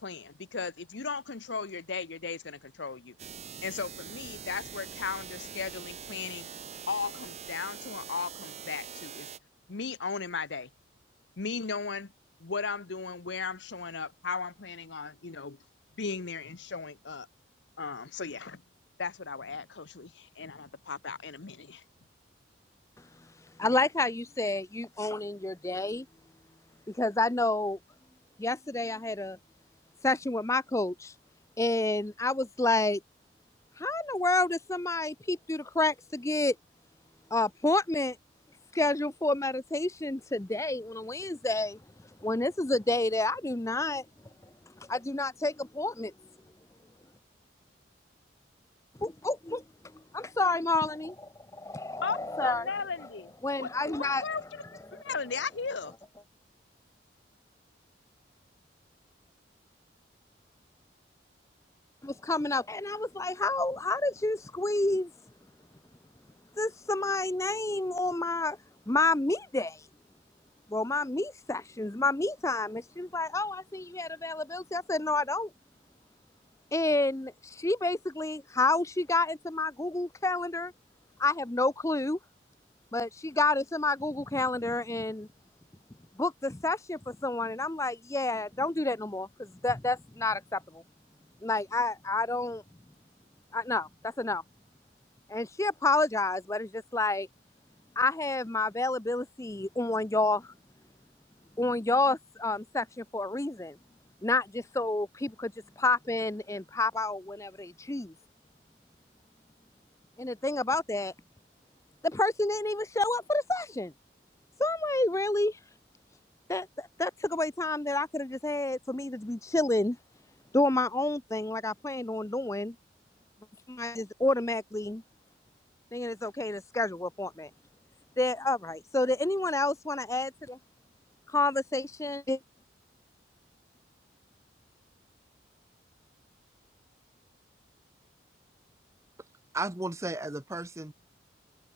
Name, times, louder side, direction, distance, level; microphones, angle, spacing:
voice 1, 0.0-3.2 3.6-6.5 6.9-9.3 9.7-10.7 11.4-12.1 12.4-15.6 16.0-17.3 17.8-18.6 19.0-21.8 52.0-55.9, left 5 dB, 75° left, 0.9 m, -36 dB
sound 1, 3.2-9.4, right 7 dB, 35° right, 1.2 m, -43 dB
voice 2, 23.6-26.1 26.9-27.8 28.4-29.4 30.0-31.1 31.6-33.0 33.8-36.6 37.3-38.2 38.7-41.8 42.2-44.0 44.8-46.1 49.0-49.6 50.1-52.7 53.4-54.2 54.9-55.0 62.0-65.1 66.6-68.6 68.9-69.9 70.7-75.5 76.7-80.7 81.2-82.2 82.9-85.3 86.2-90.8 91.4-92.6 93.5-94.4 95.3-97.3 98.0-100.5 101.6-103.8 104.2-108.1 110.2-111.1 112.0-113.9 114.6-115.6 116.5-120.0 120.5-122.7 123.7-125.0 125.9-127.5 128.2-130.6 131.3-132.4, left 2 dB, 15° left, 0.6 m, -29 dB
voice 3, 139.5-140.9, right 2 dB, 15° right, 0.9 m, -34 dB
head